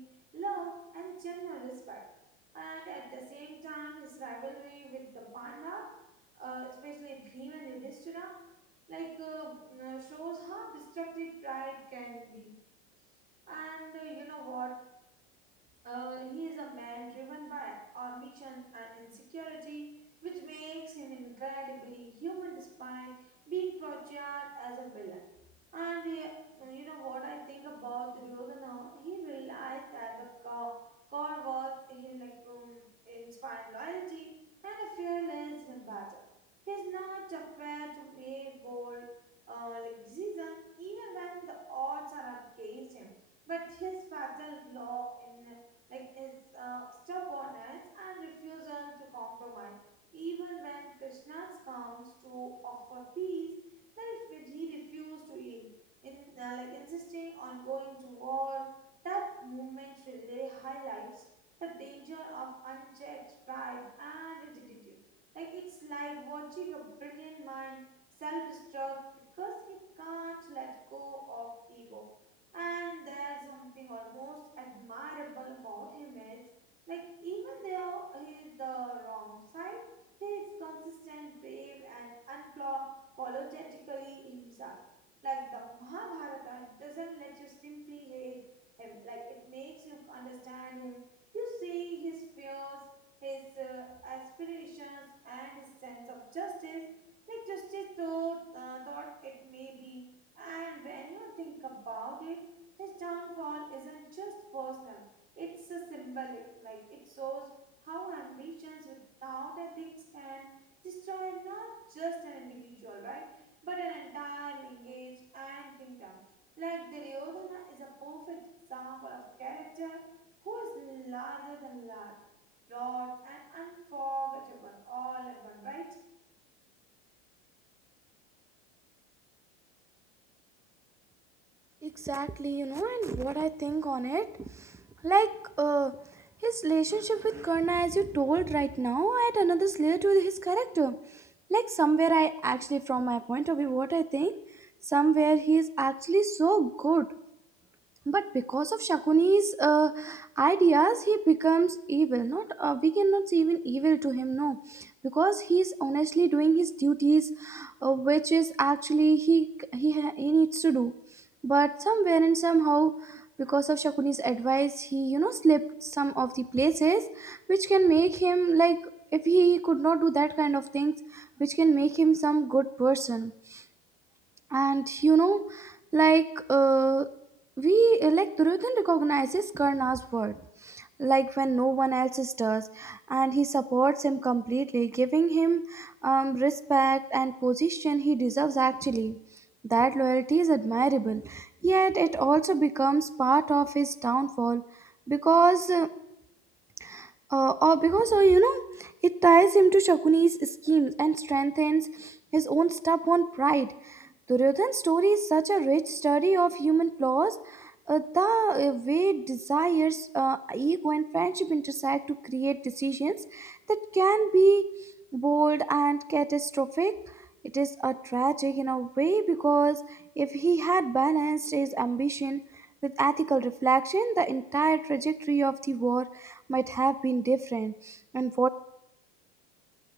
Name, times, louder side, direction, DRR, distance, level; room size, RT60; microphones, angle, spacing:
voice 1, 0.0-2.1 2.5-5.9 6.3-8.4 8.9-12.5 13.5-14.9 15.8-25.2 25.7-30.8 31.1-34.4 34.6-36.3 36.7-39.1 39.5-43.2 43.5-45.6 45.9-49.8 50.1-53.6 54.0-55.7 56.0-58.7 59.0-61.2 61.6-65.0 65.3-69.1 69.3-72.1 72.5-76.4 76.9-79.9 80.2-84.8 85.2-88.4 88.8-91.0 91.3-92.9 93.2-96.9 97.3-102.5 102.8-105.1 105.4-107.5 107.8-110.6 110.8-113.3 113.6-116.2 116.6-120.1 120.4-122.2 122.7-126.0, right 4 dB, 25° right, -1 dB, 4.5 m, -42 dB
voice 2, 131.8-134.3 134.6-134.7 135.0-135.3 135.6-136.0 136.4-141.0 141.5-144.3 144.9-147.1 148.1-160.9 161.4-168.8 169.1-173.6 174.5-177.1 177.6-189.2 189.7-194.6 195.1-195.9 196.8-214.7 215.1-216.9 217.5-222.4 222.8-228.5, right 4 dB, 10° right, 14 dB, 0.4 m, -25 dB
18.0 x 6.6 x 5.7 m, 0.86 s
hypercardioid pair, 95°, 32 cm